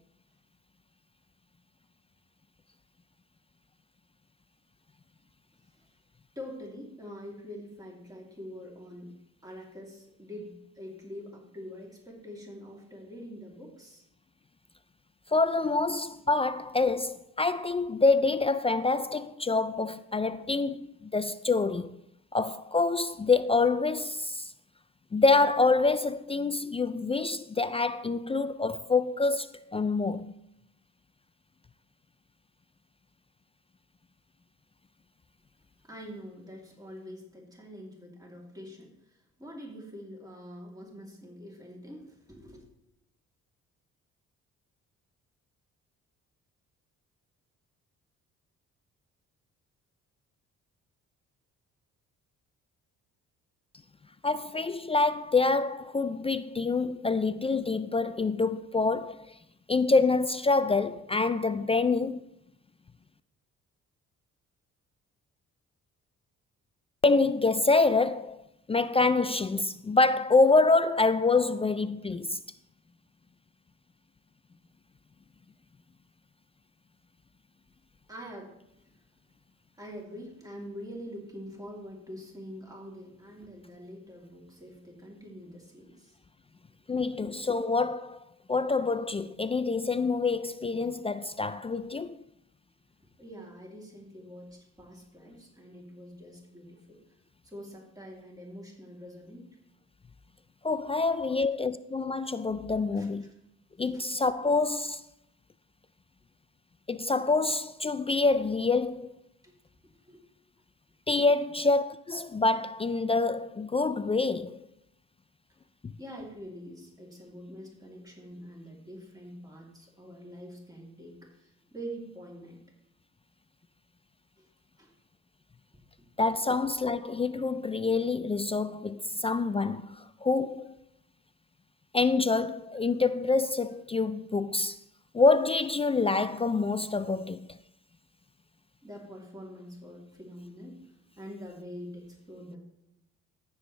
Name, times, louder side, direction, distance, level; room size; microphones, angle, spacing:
voice 1, 6.3-9.1 9.4-14.0 35.8-42.6 78.1-78.5 79.8-86.2 87.3-87.7 93.2-97.0 97.4-99.5 101.1-101.3 102.9-103.1 103.9-104.0 109.4-109.5 110.0-110.2 116.0-122.6 124.4-124.5 124.8-124.9 126.0-126.1 126.5-126.6 138.8-140.8 141.2-142.6, equal, 10° right, 3.0 m, -45 dB
voice 2, 15.3-22.0 22.3-24.5 25.1-30.3 54.2-59.4 59.7-62.2 67.0-68.4 68.7-72.4 86.9-88.2 88.5-92.2 100.6-103.3 103.8-105.0 106.9-109.1 111.1-114.7 115.8-115.9 126.2-130.8 131.9-134.8 135.1-137.6, left 3 dB, 20° left, 0.4 m, -26 dB
14.5 x 7.0 x 3.3 m
cardioid pair, 90°, 30 cm